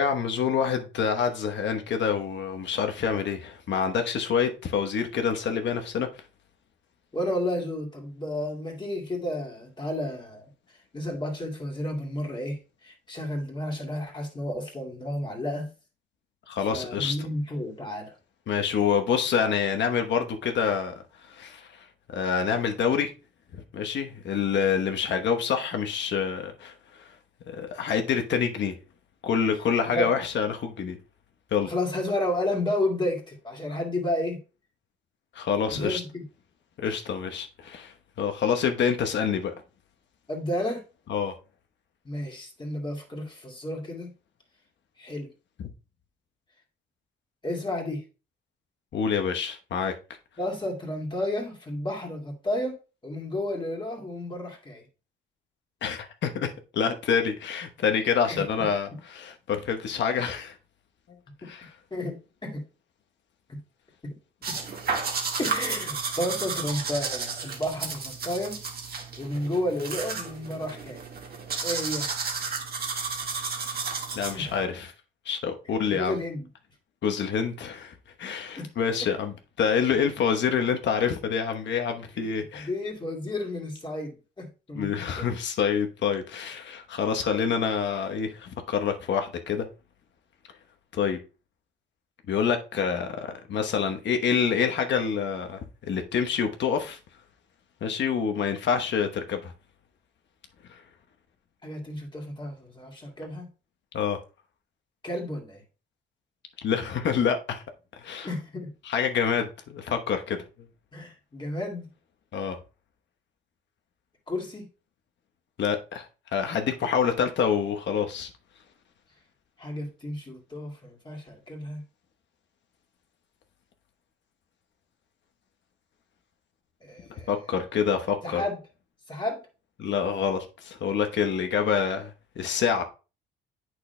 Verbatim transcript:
يا عم زون، واحد قاعد زهقان كده ومش عارف يعمل ايه. ما عندكش شوية فوازير كده نسلي بيها نفسنا؟ وانا والله يا جو، طب آه، ما تيجي كده. تعالى نسأل بعض شوية فوازير بالمرة، ايه شغل دماغي عشان الواحد حاسس ان هو اصلا دماغه معلقة. خلاص قشطة. فنجيب من فوق، تعالى. ماشي، وبص يعني نعمل برضو كده. آه، نعمل دوري. ماشي، ال- اللي مش هيجاوب صح مش آه، آه، هيدي للتاني جنيه. كل كل حاجة خلاص. وحشة هناخد جنيه. يلا. خلاص، هات ورقة وقلم بقى وابدأ اكتب عشان حد بقى ايه خلاص قشطة. يكتب. قشطة ماشي. آه، خلاص ابدأ انت اسألني بقى. ابدأ انا. اه. ماشي، استنى بقى افكرك في فزورة كده. حلو. اسمع دي. قول يا باشا معاك. طاسة ترنطاية في البحر غطاية، ومن جوه لؤلؤة ومن بره حكاية. لا، تاني. تاني كده عشان انا ما فهمتش حاجة. طاسة ترنطاية في البحر غطاية، ومن جوه لؤلؤة ومن بره حكاية. ايه هي؟ لا مش عارف، مش هقول لي يا جوز عم. الهند. جوز الهند. ماشي يا عم، انت ايه اللي- ايه الفوازير اللي انت عارفها دي يا عم؟ ايه يا عم، في ايه؟ دي فوازير من الصعيد. من الصعيد؟ طيب. خلاص خلينا انا ايه افكر لك في واحدة كده. طيب. بيقول لك آه، مثلا ايه ايه ال- ايه الحاجة ال- اللي بتمشي وبتقف، ماشي، وما ينفعش تركبها. حاجة هتمشي وتقف ما تعرف- ما تعرفش اركبها. اه. كلب ولا ايه؟ لا. لا. حاجة جماد، فكر كده. جماد. اه. كرسي. لا. ه- هديك محاولة تالتة وخلاص. حاجة بتمشي وتقف ما ينفعش اركبها. فكر آه، كده فكر. سحاب. سحاب. لا غلط، اقول لك الاجابه. الساعه.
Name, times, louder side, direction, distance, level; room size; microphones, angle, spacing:
voice 1, 0.0-6.1 16.5-17.1 18.5-20.9 21.3-21.8 22.1-23.1 23.5-26.7 27.5-28.8 29.2-31.0 31.5-31.7 35.3-36.0 36.8-39.5 41.1-41.3 45.6-45.7 48.9-49.9 55.8-60.6 61.4-61.7 74.1-74.9 75.2-76.2 77.0-82.7 84.7-89.7 90.9-91.2 92.3-95.6 95.9-97.0 97.8-99.5 100.7-100.8 103.9-104.2 106.6-107.6 108.0-108.3 108.8-110.4 112.3-112.6 115.6-118.3 127.3-128.4 129.8-132.1 132.4-132.8, left 7 dB, 65° left, 1.0 m, -27 dB
voice 2, 7.1-10.5 10.9-15.7 16.7-18.2 29.9-30.1 31.6-34.4 35.7-36.2 40.3-40.8 42.0-44.1 45.0-45.3 47.4-48.0 50.4-52.8 53.0-54.9 58.3-58.7 61.4-61.5 61.9-62.6 63.5-63.6 64.0-64.2 64.5-64.6 65.4-68.6 69.2-71.0 71.6-72.1 74.3-74.5 75.9-76.5 78.6-78.7 79.0-79.1 82.1-84.1 84.4-84.9 85.2-85.3 101.6-103.5 105.0-105.6 108.2-108.7 110.9-111.9 114.3-114.7 119.6-121.8 126.8-127.6 128.2-128.6 129.1-129.4, left 1 dB, 25° left, 2.0 m, -32 dB
sound 1, 64.4-74.6, right 4 dB, 50° right, 1.7 m, -32 dB
8.6 x 6.1 x 2.2 m
cardioid pair, 90°, 20 cm